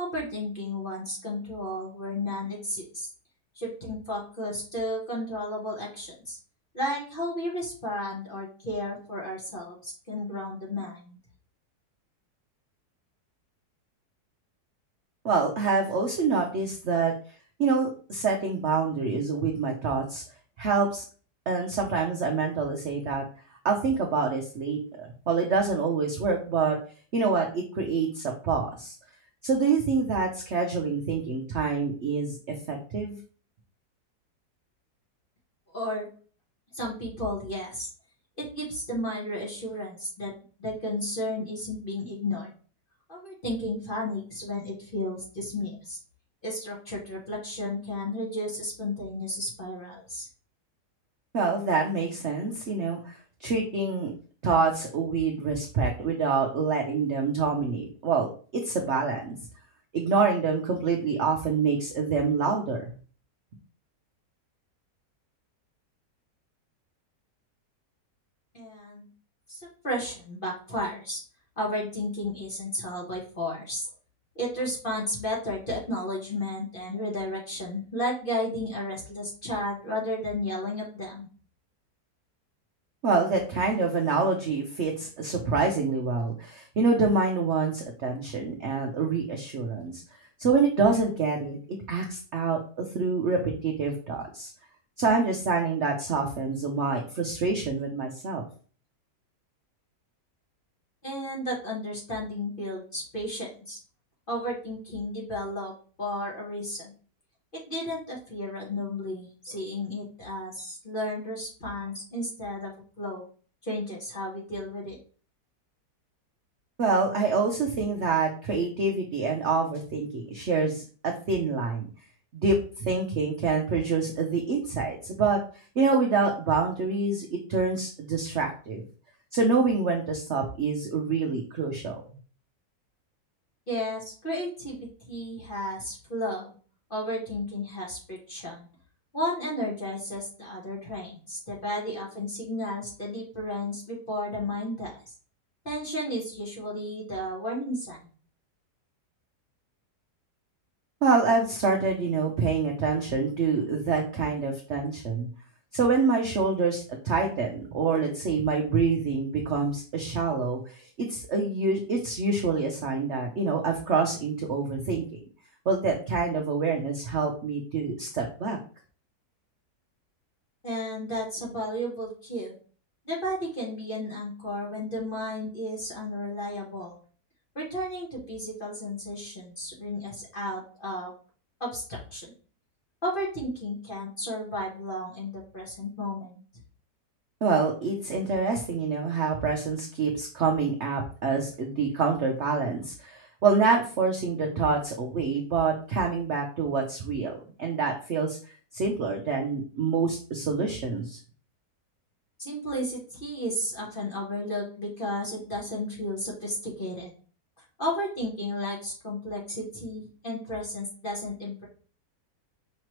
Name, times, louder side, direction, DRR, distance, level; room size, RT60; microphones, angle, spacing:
voice 1, 0.0-3.1 3.5-6.4 6.7-11.2 35.7-36.1 36.7-37.9 38.4-40.3 40.6-42.5 43.1-46.0 46.4-50.3 68.5-69.1 69.5-71.2 71.6-73.9 74.3-81.3 101.0-103.8 104.3-105.7 106.0-106.9 107.7-113.2 113.6-115.0 133.7-136.6 136.9-138.7 139.1-145.0 145.6-148.1 170.6-172.5 173.0-177.0 177.5-181.1 181.6-182.3 183.0-186.4 202.4-207.1 207.8-211.7, left 1 dB, 35° left, -3 dB, 1.3 m, -33 dB
voice 2, 15.2-17.1 17.6-20.2 20.6-21.0 21.5-23.2 23.6-26.8 27.1-28.9 29.4-32.4 32.7-33.2 51.3-53.1 53.4-54.1 54.4-58.3 58.6-59.4 59.9-62.8 83.0-90.0 90.4-91.6 91.9-94.5 95.0-98.4 116.8-121.9 122.3-125.4 125.8-128.8 129.3-132.0 151.0-155.3 155.7-165.2 165.7-168.6 187.4-198.4 198.7-201.2, right 4 dB, 60° right, 2 dB, 0.8 m, -26 dB
5.7 x 3.1 x 3.0 m, 0.40 s
omnidirectional pair, 1.8 m